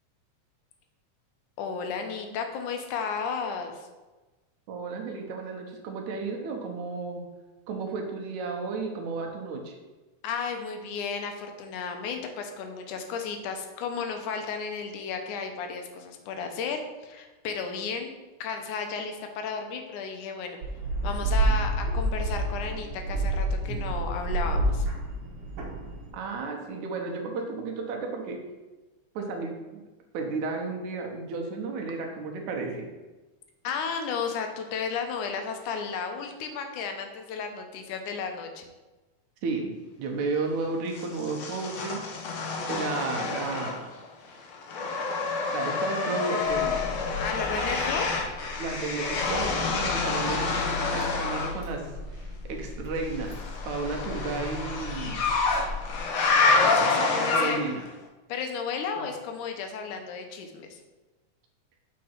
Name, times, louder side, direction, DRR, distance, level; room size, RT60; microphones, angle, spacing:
voice 1, 1.6-3.9 10.2-18.1 18.4-20.6 21.0-24.9 33.6-38.7 47.2-48.1 56.5-57.6 58.3-60.8, left 5 dB, 90° left, 5 dB, 2.4 m, -33 dB
voice 2, 4.7-7.2 7.7-9.7 26.1-28.4 29.2-29.8 30.1-32.9 39.4-42.0 42.7-43.9 45.5-47.0 47.5-47.7 48.6-55.3 56.9-57.8 59.0-59.1, right 3 dB, 80° right, 2 dB, 2.3 m, -33 dB
sound 1, 20.6-26.1, right 1 dB, 55° right, 2.1 m, -28 dB
sound 2, 40.9-44.0 44.3-51.6 53.1-57.8, left 4 dB, 65° left, 2.2 m, -28 dB
Car / Engine starting, 46.4-56.5, left 4 dB, 50° left, 2.2 m, -38 dB
7.5 x 5.2 x 4.4 m, 1.2 s
omnidirectional pair, 3.4 m